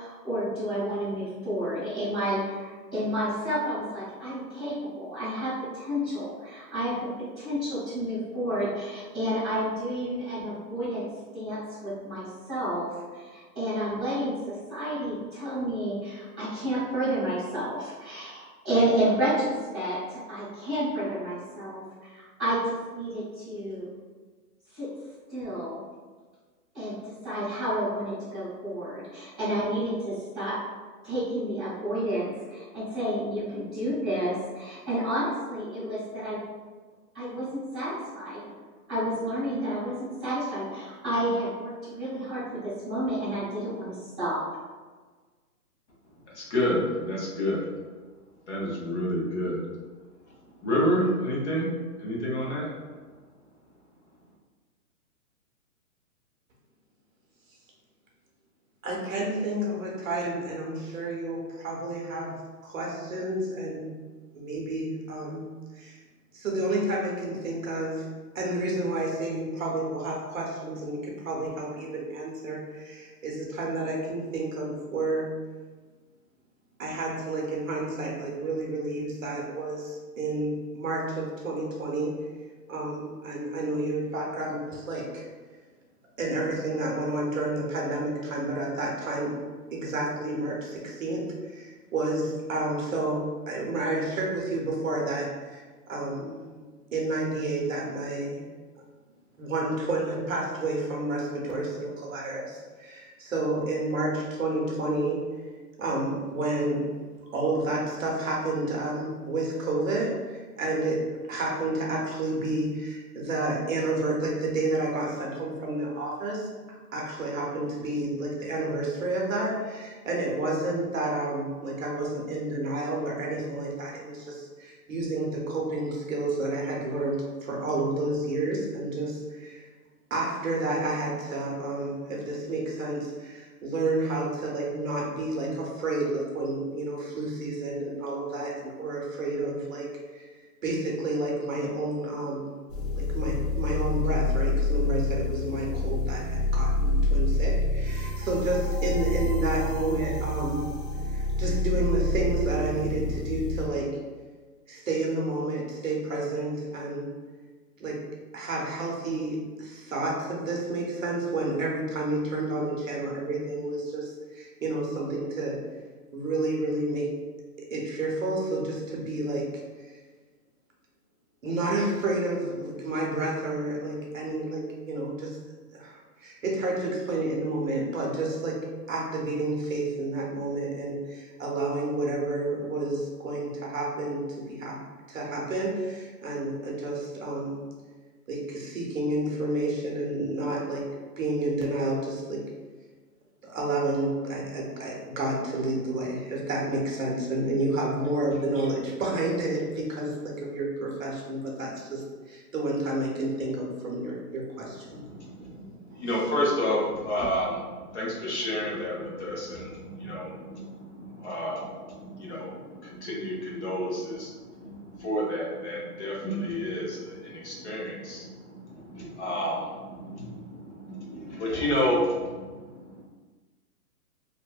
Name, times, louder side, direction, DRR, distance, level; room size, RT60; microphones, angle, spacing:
voice 1, 0.0-7.1 7.4-11.0 11.3-23.9 24.7-24.9 25.3-25.8 26.7-30.6 31.0-36.4 37.1-38.4 38.9-44.4, right 1 dB, ahead, -25 dB, 0.6 m, -30 dB
voice 2, 46.3-47.7 48.5-49.6 50.6-51.7 52.0-52.7 204.9-223.0, equal, 45° left, -4 dB, 0.7 m, -30 dB
voice 3, 58.8-62.3 62.6-63.9 64.3-65.4 65.8-66.0 66.3-68.1 68.3-75.3 76.8-82.1 82.7-85.3 86.2-89.4 89.7-96.6 96.9-98.4 99.4-105.2 105.8-106.9 107.3-111.0 111.3-129.7 130.1-140.3 140.6-142.5 142.9-150.6 151.1-153.9 154.7-157.1 157.8-158.0 158.3-165.6 166.1-167.2 167.6-169.5 171.4-175.4 175.7-178.6 178.9-184.8 185.1-187.6 188.3-190.9 191.2-192.4 193.4-205.0, right 2 dB, 55° right, -2 dB, 0.7 m, -30 dB
sound 1, 142.7-153.7, left 2 dB, 90° left, 0.7 m, -27 dB
2.7 x 2.1 x 2.3 m, 1.4 s
hypercardioid pair, 160°, 46 cm